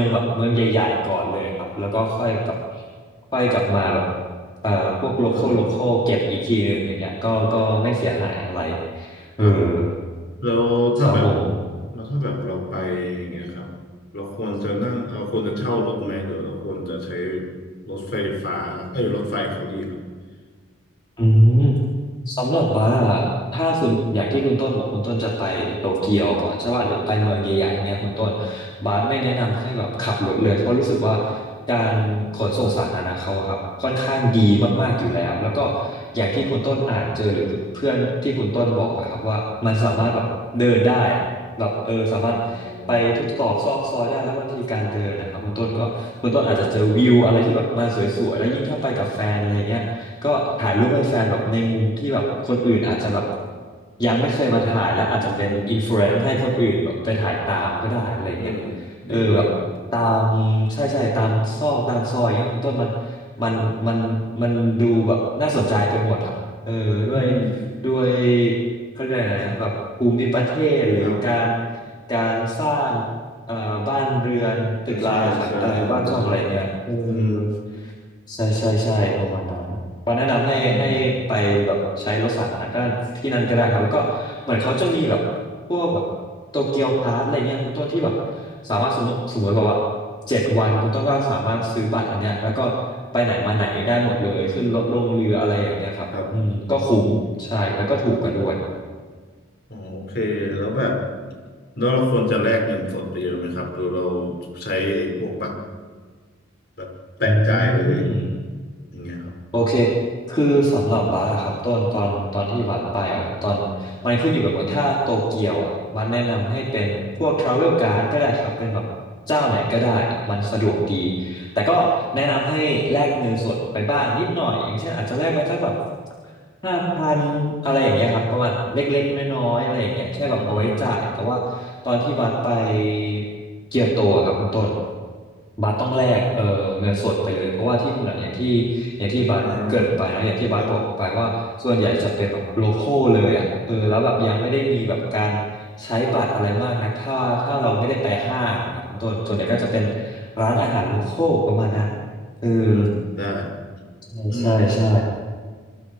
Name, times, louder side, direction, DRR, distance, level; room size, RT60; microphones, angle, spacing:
voice 1, 0.0-2.8 3.3-4.0 4.6-9.9 11.0-11.5 21.2-21.8 22.3-31.4 31.7-40.2 40.5-41.2 41.6-53.2 54.0-58.5 59.1-59.5 59.9-66.3 66.7-67.3 67.8-68.6 69.0-69.7 70.0-71.6 72.1-73.0 73.5-77.5 77.8-77.9 78.3-79.8 80.1-82.9 83.2-85.2 85.7-86.0 86.5-89.8 90.3-92.7 93.1-96.1 96.3-98.6 107.2-108.3 109.5-109.9 110.3-118.8 119.3-125.7 126.6-133.2 133.7-134.7 135.6-145.4 145.8-151.9 152.4-152.9 154.1-155.0, right 1 dB, 20° left, -4 dB, 3.6 m, -21 dB
voice 2, 10.4-11.3 11.9-13.7 14.1-17.5 17.9-20.0 42.4-43.0 55.1-55.7 58.4-59.6 67.1-67.5 71.0-71.2 74.9-76.6 77.0-77.4 80.6-81.0 96.1-96.3 99.7-101.0 101.8-105.5 106.8-106.9 107.2-108.1 108.9-109.3 130.3-130.7 139.4-139.7 140.6-140.7 152.6-153.5 154.3-155.0, left 1 dB, 50° left, 1 dB, 5.8 m, -25 dB
27.0 x 27.0 x 4.9 m, 1.5 s
head